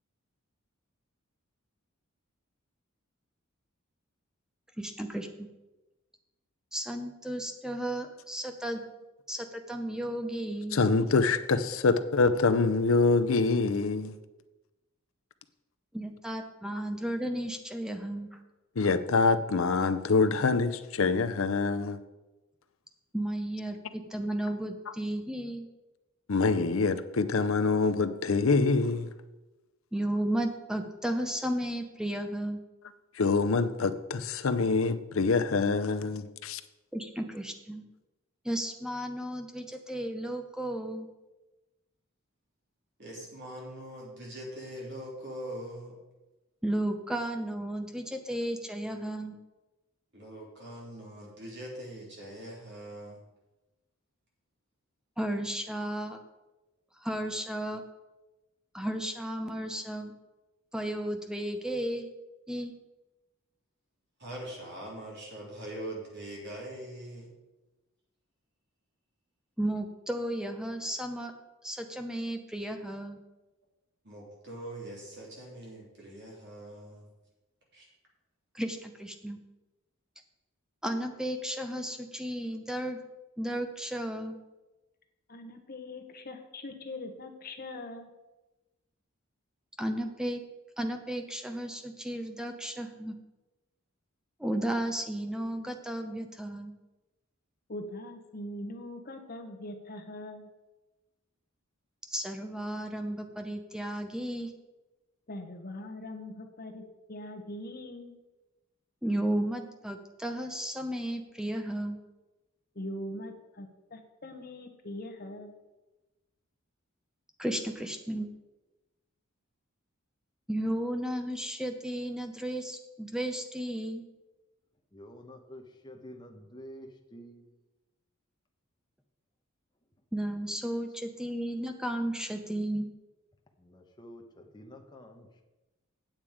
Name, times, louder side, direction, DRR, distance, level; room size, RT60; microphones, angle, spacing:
voice 1, 4.8-5.5 6.7-8.8 9.3-10.8 15.9-18.4 23.1-25.7 29.9-32.6 36.9-37.8 38.4-41.1 46.6-49.3 55.2-56.2 57.0-57.8 58.7-60.1 60.7-62.1 62.5-62.7 69.6-71.3 71.6-73.2 78.5-79.4 80.8-83.0 83.4-84.4 89.8-90.4 90.8-93.1 94.4-96.7 102.1-104.5 109.0-112.0 117.4-118.3 120.5-124.0 130.1-132.9, right 1 dB, 5° right, 5 dB, 0.8 m, -34 dB
voice 2, 10.7-14.1 18.8-22.0 26.3-29.1 33.2-36.6, left 4 dB, 70° left, 11 dB, 0.6 m, -25 dB
voice 3, 43.0-46.0 50.1-53.2 64.2-67.3 74.0-77.0 77.7-77.9, right 1 dB, 55° right, -3 dB, 3.3 m, -42 dB
voice 4, 85.3-88.1 97.7-100.5 105.3-106.8 107.1-108.2 112.7-115.5, left 1 dB, 45° left, 4 dB, 1.1 m, -41 dB
voice 5, 124.9-127.5 133.6-135.4, equal, 20° left, 3 dB, 1.0 m, -49 dB
9.0 x 7.4 x 4.9 m, 1.1 s
head